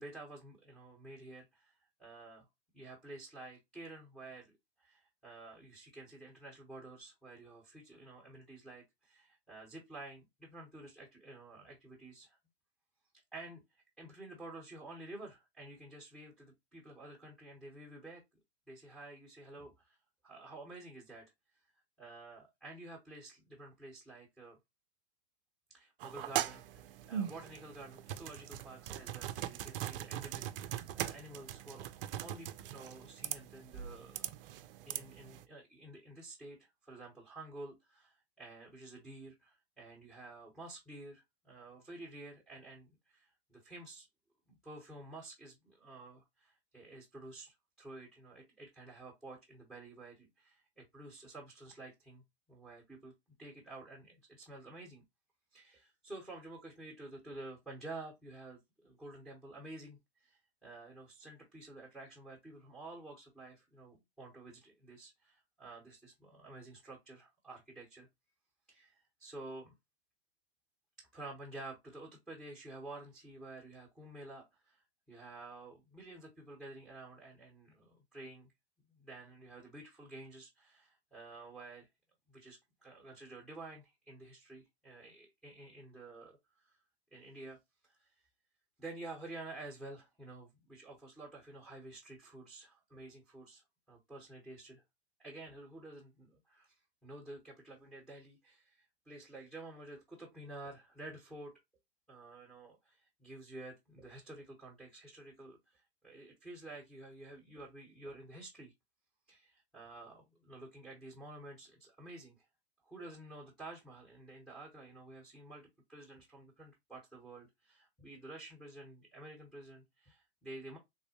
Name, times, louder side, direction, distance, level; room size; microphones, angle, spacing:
voice 1, 0.0-2.5 2.7-4.5 4.8-12.4 13.3-18.2 18.7-20.0 20.2-21.3 22.0-24.6 25.7-34.3 34.8-44.1 44.5-52.2 52.5-53.1 53.4-55.0 55.5-68.1 68.7-69.7 71.0-78.5 78.9-81.9 82.3-86.7 87.1-87.6 87.8-88.1 88.8-94.8 95.2-101.5 102.1-108.7 109.3-112.4 112.8-120.8, right 2 dB, ahead, 1.0 m, -51 dB
sound 1, 26.0-35.4, right 11 dB, 55° right, 0.4 m, -41 dB
3.4 x 2.1 x 2.8 m
hypercardioid pair, 125°, 33 cm